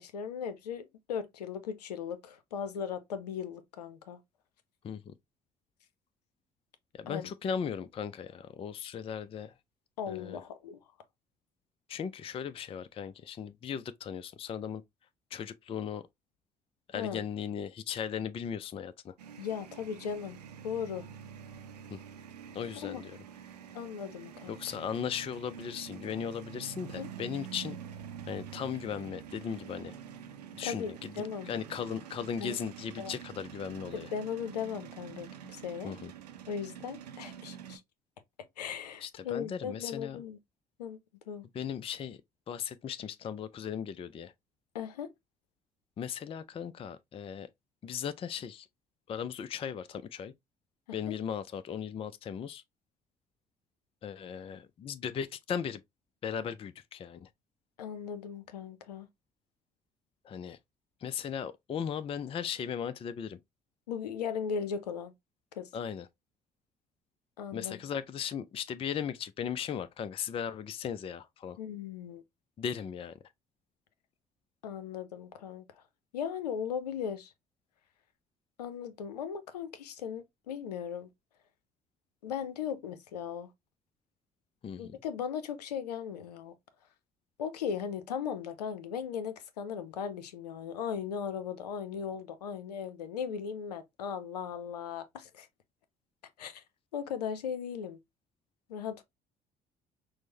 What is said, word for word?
İşlerimin hepsi dört yıllık, üç yıllık. Bazıları hatta bir yıllık kanka. Hı hı. Ya ben Hani çok inanmıyorum kanka ya o sürelerde. e, Allah Allah. Çünkü şöyle bir şey var kanka. Şimdi bir yıldır tanıyorsun. Sen adamın çocukluğunu, Ha. ergenliğini, hikayelerini bilmiyorsun hayatını. Ya tabii canım. Doğru. Hı. O yüzden Ama diyorum. anladım kanka. Yoksa anlaşıyor olabilirsin, güveniyor olabilirsin de benim için hani tam güvenme dediğim gibi hani düşün Tabii gidip canım. hani kalın kalın Ben, gezin ben, diyebilecek kadar güvenme olayı. ben onu demem kanka Hı kimseye. hı. O yüzden İşte o ben derim yüzden ben mesela onu anladım. benim şey bahsetmiştim İstanbul'a kuzenim geliyor diye. Aha. Mesela kanka e, biz zaten şey aramızda üç ay var tam üç ay. Benim Aha. yirmi altı Mart, onun yirmi altı Temmuz. E, biz bebeklikten beri beraber büyüdük yani. Anladım kanka. Hani mesela ona ben her şeyimi emanet edebilirim. Bu yarın gelecek olan kız. Aynen. Mesela kız Anladım. arkadaşım işte bir yere mi gidecek? Benim işim var. Kanka siz beraber gitsenize ya falan. Hmm, Derim yani. anladım kanka. Yani olabilir. Anladım ama kanka işte bilmiyorum. Ben de yok mesela o. Hı hı. Bir de bana çok şey gelmiyor ya. Okey hani tamam da kanki ben gene kıskanırım kardeşim yani. Aynı arabada, aynı yolda, aynı evde. Ne bileyim ben. Allah Allah. O kadar şey değilim. Rahat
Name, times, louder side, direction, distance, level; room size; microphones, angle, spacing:
voice 1, 0.0-4.2 7.1-7.3 10.0-10.8 16.9-17.2 19.4-20.4 20.6-21.1 22.8-23.0 23.7-24.6 27.0-27.1 30.6-31.5 32.4-32.6 33.0-33.1 33.9-36.0 36.5-37.8 38.6-40.4 40.8-41.0 41.3-41.5 44.7-45.1 50.9-51.2 57.8-59.1 63.9-65.1 65.5-65.7 67.4-67.8 71.6-72.2 74.6-75.8 76.1-77.3 78.6-81.1 82.2-83.5 84.8-86.5 87.4-95.5 96.4-96.6 96.9-98.0 98.7-99.0, left 7 dB, 75° left, 0.6 m, -37 dB
voice 2, 4.8-5.1 6.9-9.5 10.1-10.4 11.9-14.8 15.3-16.0 16.9-19.1 21.9-22.0 22.5-23.2 24.5-27.8 28.3-30.0 30.5-31.1 31.4-34.1 35.8-36.1 39.0-40.2 41.5-42.2 42.5-44.3 46.0-47.5 47.8-48.7 49.1-50.3 50.9-52.6 54.0-55.8 56.2-57.3 60.2-60.6 61.0-63.4 65.7-66.1 67.5-71.6 72.6-73.2 84.6-84.9, left 8 dB, 30° left, 0.4 m, -37 dB
sound 1, 19.2-37.8, right 8 dB, 80° right, 0.6 m, -47 dB
6.0 x 2.1 x 2.8 m
figure-of-eight pair, 50°, 20 cm